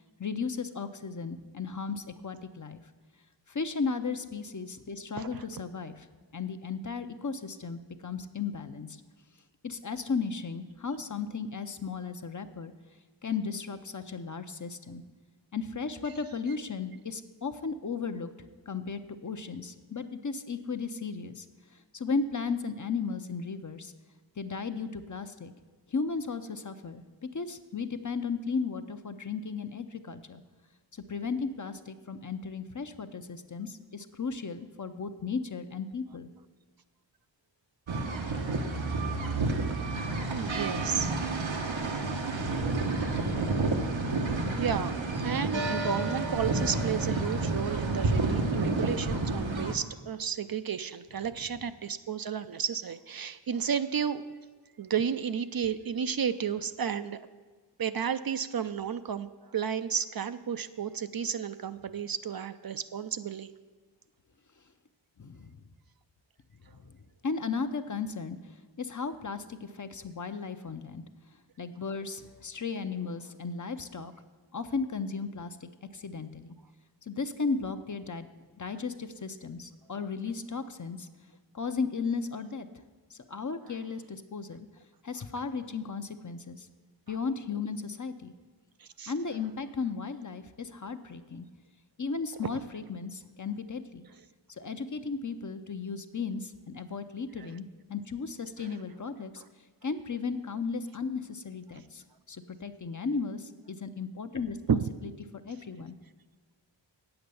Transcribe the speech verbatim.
reduces oxygen, and harms aquatic life. Fish and other species they struggle to survive, and the entire ecosystem becomes imbalanced. It's astonishing how something as small as a wrapper can disrupt such a large system. And freshwater pollution is often overlooked compared to oceans, but it is equally serious. So, when plants and animals in rivers they die due to plastic, humans also suffer because we depend on clean water for drinking and agriculture. So, preventing plastic from entering freshwater systems is crucial for both nature and people. Yes. Yeah, and government policies plays a huge role in the regu- regulations on waste uh, segregation, collection and disposal are necessary. Incentive green initi- initiatives and penalties from non-compliance can push both citizens and companies to act responsibly. And another concern is how plastic affects wildlife on land. Like birds, stray animals, and livestock often consume plastic accidentally. So, this can block their di- digestive systems or release toxins, causing illness or death. So, our careless disposal has far reaching consequences beyond human society. And the impact on wildlife is heartbreaking. Even small fragments can be deadly. So, educating people to use bins and avoid littering and choose sustainable products can prevent countless unnecessary deaths. So, protecting animals is an important responsibility for everyone.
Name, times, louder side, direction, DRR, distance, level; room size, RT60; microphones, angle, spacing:
voice 1, 0.2-2.8 3.5-6.1 6.3-9.0 9.6-12.7 13.2-15.0 15.5-18.3 18.7-21.5 21.9-23.9 24.4-25.5 25.9-30.4 30.9-36.3 65.2-65.5 67.2-68.4 68.8-71.0 71.6-74.1 74.5-76.6 77.0-78.3 78.6-81.1 81.5-82.7 83.1-84.7 85.0-86.7 87.1-88.3 89.1-91.5 92.0-94.0 94.5-99.4 99.8-105.1 105.4-105.9, left 5 dB, 40° left, 9 dB, 0.7 m, -35 dB
sound 1, 37.9-49.8, right 3 dB, 85° right, 1.2 m, -30 dB
voice 2, 40.3-41.1 44.6-44.9 45.2-54.2 54.8-57.2 57.8-63.5 88.8-89.1 99.4-99.5 104.7-104.8, right 7 dB, 50° right, 11 dB, 0.5 m, -32 dB
8.6 x 7.9 x 6.9 m, 1.4 s
wide cardioid pair, 50°, 45 cm